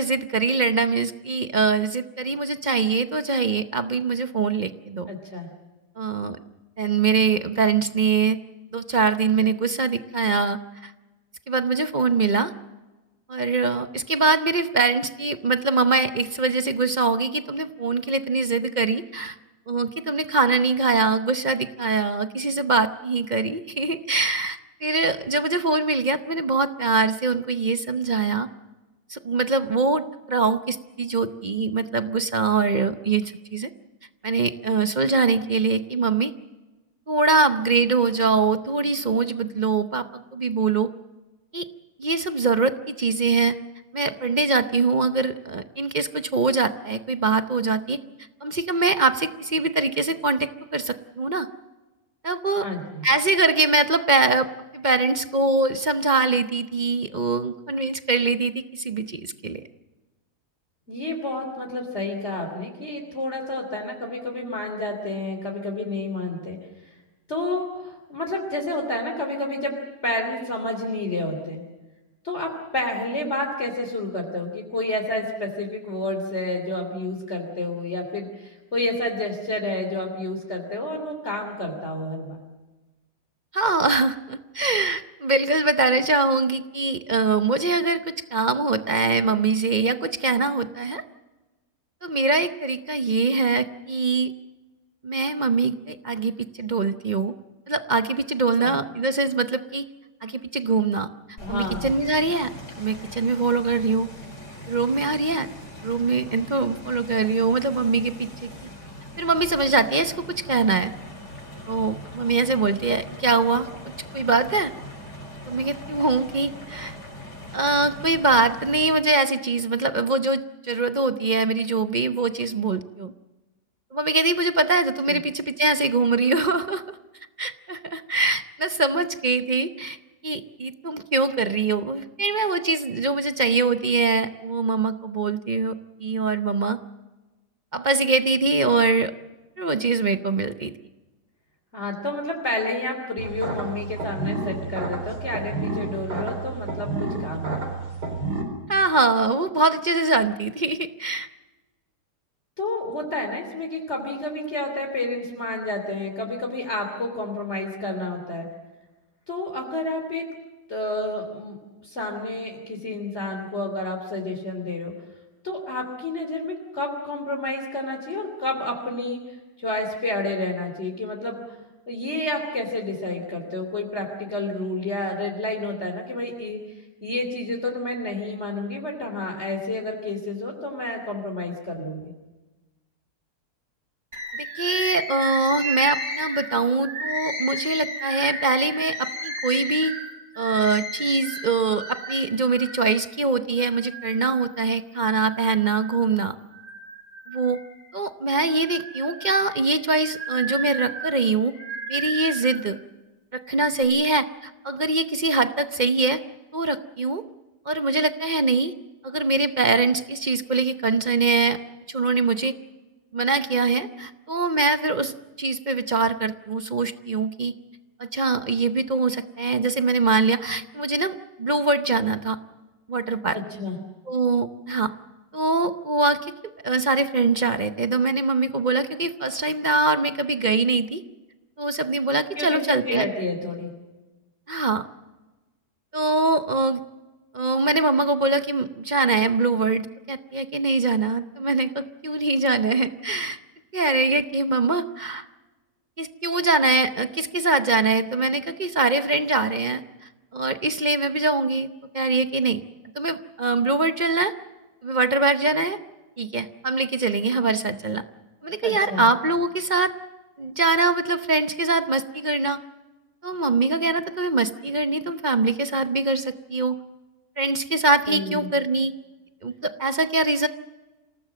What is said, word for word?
ज़िद करी, लड़ना मीन्स कि अ, ज़िद करी मुझे चाहिए तो चाहिए, अभी मुझे फ़ोन लेके दो। अच्छा। अ, देन मेरे पेरेंट्स ने दो चार दिन मैंने गुस्सा दिखाया, इसके बाद मुझे फ़ोन मिला। और अ, इसके बाद मेरे पेरेंट्स भी मतलब मम्मा इस वज़ह से गुस्सा हो गई कि तुमने फ़ोन के लिए इतनी ज़िद करी अ, कि तुमने खाना नहीं खाया, गुस्सा दिखाया, किसी से बात नहीं करी। फिर जब मुझे फ़ोन मिल गया तो मैंने बहुत प्यार से उनको ये समझाया, स मतलब वो टकराव की स्थिति जो थी, मतलब गुस्सा और ये सब चीज़ें, मैंने अ, सुलझाने के लिए कि मम्मी थोड़ा अपग्रेड हो जाओ, थोड़ी सोच बदलो, पापा को भी बोलो कि ये सब ज़रूरत की चीज़ें हैं। मैं पढ़ने जाती हूँ, अगर अ, इन केस कुछ हो जाता है, कोई बात हो जाती है, कम से कम मैं आपसे किसी भी तरीके से कॉन्टैक्ट तो कर सकती हूँ ना। तब हाँ जी। ऐसे करके मैं मतलब पै अपने पेरेंट्स को समझा लेती थी, अ, कन्विंस कर लेती थी किसी भी चीज़ के लिए। ये बहुत मतलब सही कहा आपने कि थोड़ा-सा होता है ना, कभी-कभी मान जाते हैं, कभी-कभी नहीं मानते। तो मतलब जैसे होता है ना, कभी-कभी जब पेरेंट्स समझ नहीं रहे होते हैं, तो आप पहले बात कैसे शुरू करते हो कि कोई ऐसा स्पेसिफिक वर्ड्स है जो आप यूज़ करते हो, या फिर कोई ऐसा जेस्चर है जो आप यूज़ करते हो और वो काम करता हो हर बार? हाँ, बिल्कुल बताना चाहूँगी कि अ, मुझे अगर कुछ काम होता है मम्मी से या कुछ कहना होता है, तो मेरा एक तरीका ये है कि मैं मम्मी के आगे-पीछे डोलती हूँ। मतलब आगे-पीछे डोलना अच्छा। इन द सेंस, मतलब कि आगे-पीछे घूमना। मम्मी किचन हाँ। में जा रही है, तो मैं किचन में फ़ॉलो कर रही हूँ। रूम में आ रही है, रूम में तो फ़ॉलो कर रही हूँ, मतलब मम्मी के पीछे। फिर मम्मी समझ जाती है इसको कुछ कहना है। तो मम्मी ऐसे बोलती है, "क्या हुआ? कुछ कोई बात है?" तो मैं कहती हूँ कि अ, "कोई बात नहीं, मुझे ऐसी चीज़", मतलब वो जो ज़रूरत होती है मेरी, जो भी वो चीज़ बोलती हूँ। तो मम्मी कहती है, "मुझे पता है, तो तुम मेरे अच्छा। पीछे-पीछे ऐसे ही घूम रही हो।" मैं समझ गई थी कि ये तुम क्यों कर रही हो। फिर मैं वो चीज़ जो मुझे चाहिए होती है, वो मम्मा को बोलती हूँ थी, और मम्मा पापा से कहती थी, और फिर वो चीज़ मेरे को मिलती थी। हाँ, तो मतलब पहले ही आप प्रीव्यू मम्मी के सामने सेट कर देते हो कि आगे-पीछे डोल रहे हो तो मतलब कुछ काम है। हाँ, हाँ, वो बहुत अच्छे से जानती थी। तो होता है ना इसमें कि कभी-कभी क्या होता है, पेरेंट्स मान जाते हैं, कभी-कभी आपको कॉम्प्रोमाइज़ करना होता है। तो अगर आप एक अ, उम, सामने किसी इंसान को अगर आप सजेशन दे रहे हो, तो आपकी नज़र में कब कॉम्प्रोमाइज़ करना चाहिए और कब अपनी चॉइस पे अड़े रहना चाहिए? कि मतलब ये आप कैसे डिसाइड करते हो? कोई प्रैक्टिकल रूल या रेड लाइन होता है ना कि भाई ये ये चीज़ें तो, तो मैं नहीं मानूँगी, बट हाँ, ऐसे अगर केसेस हो तो मैं कॉम्प्रोमाइज़ कर लूँगी। देखिए, अ, मैं अपना बताऊँ तो मुझे लगता है पहले मैं अपनी कोई भी अ, चीज़, अ, अपनी जो मेरी चॉइस की होती है, मुझे करना होता है, खाना, पहनना, घूमना, वो, तो मैं ये देखती हूँ क्या ये चॉइस अ, जो मैं रख रही हूँ, मेरी ये ज़िद रखना सही है? अगर ये किसी हद तक सही है तो रखती हूँ, और मुझे लगता है नहीं, अगर मेरे पेरेंट्स इस चीज़ को लेके कंसर्न है, कुछ उन्होंने मुझे मना किया है, तो मैं फिर उस चीज़ पे विचार करती हूँ, सोचती हूँ कि अच्छा ये भी तो हो सकता है। जैसे मैंने मान लिया कि मुझे ना ब्लू वर्ल्ड जाना था, वाटर पार्क। अच्छा। तो हाँ, तो हुआ क्या कि अ, सारे फ्रेंड्स जा रहे थे, तो मैंने मम्मी को बोला, क्योंकि फर्स्ट टाइम था और मैं कभी गई नहीं थी, तो सबने बोला कि चलो क्यूरियोसिटी चलते हैं। रहती है थोड़ी। हाँ, तो अ अ, मैंने मम्मा को बोला कि जाना है ब्लू वर्ल्ड, तो कहती है कि नहीं जाना। तो मैंने कहा क्यों नहीं जाना है? तो कह रही है कि मम्मा किस क्यों जाना है, अ, किसके साथ जाना है? तो मैंने कहा कि सारे फ्रेंड जा रहे हैं और इसलिए मैं भी जाऊँगी। तो कह रही है कि नहीं, तुम्हें अ, ब्लू वर्ल्ड चलना है? तुम्हें वाटर पार्क जाना है? ठीक है, हम लेके चलेंगे, हमारे साथ चलना। मैंने कहा यार, अच्छा। आप लोगों के साथ जाना मतलब फ्रेंड्स के साथ मस्ती करना। तो मम्मी का कहना था, तुम्हें मस्ती करनी तुम फैमिली के साथ भी कर सकती हो, फ्रेंड्स के साथ हाँ ही क्यों जी। करनी? मतलब ऐसा क्या रीज़न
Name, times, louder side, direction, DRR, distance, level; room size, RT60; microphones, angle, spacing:
voice 1, 0.0-5.1 6.0-6.4 6.8-8.4 8.7-10.9 11.5-12.5 13.3-19.4 19.7-28.5 29.1-33.7 34.2-36.3 37.1-40.9 41.5-41.6 42.0-43.5 43.9-48.0 48.4-51.5 52.2-52.7 53.0-54.5 54.7-59.6 83.5-88.0 88.3-91.0 92.0-94.3 95.0-97.3 97.7-99.8 100.2-101.1 101.5-102.5 102.8-104.1 104.7-105.5 105.8-108.5 109.2-110.1 110.5-110.9 111.7-113.7 114.1-114.7 115.5-117.0 117.5-123.1 123.9-127.0 127.4-130.0 130.2-135.7 136.0-136.8 137.7-139.1 139.6-140.7 148.7-151.3 184.3-189.9 190.4-196.3 197.3-197.6 197.9-201.5 201.9-202.8 203.3-206.2 206.5-207.2 207.7-208.7 209.0-211.6 211.9-212.5 213.1-215.1 215.4-217.5 218.0-222.4 222.9-223.4 224.1-224.9 225.3-226.3 226.6-231.0 231.6-233.1 234.5-234.9 235.9-236.8 237.3-243.4 243.7-245.2 246.0-249.8 250.3-251.7 251.9-252.6 252.9-254.3 254.8-255.8 256.2-258.0 258.4-259.9 260.4-262.6 263.2-266.8 267.4-268.9 269.4-270.5, right 3 dB, 40° right, 9 dB, 0.6 m, -23 dB
voice 2, 5.1-5.5 52.6-53.0 60.9-66.6 67.3-69.7 70.0-71.6 72.2-82.4 98.6-98.8 101.4-101.9 125.1-125.2 141.7-147.7 152.6-158.5 159.3-160.2 160.7-161.6 161.8-164.9 165.4-169.2 169.6-171.4 171.9-176.6 177.0-182.1 223.3-223.8 232.4-233.7 258.6-259.1 268.1-268.5, left 2 dB, 40° left, 2 dB, 3.4 m, -29 dB
sound 1, 101.4-118.9, equal, 80° left, 6.6 m, -41 dB
sound 2, 143.2-148.4, right 3 dB, 80° right, 4.9 m, -30 dB
Bird, 184.1-193.0 193.6-194.6 195.1-196.1 196.5-197.9 198.4-202.7 203.4-203.8, right 1 dB, 60° right, 6.0 m, -33 dB
27.5 x 18.0 x 7.6 m, 1.2 s
omnidirectional pair, 1.8 m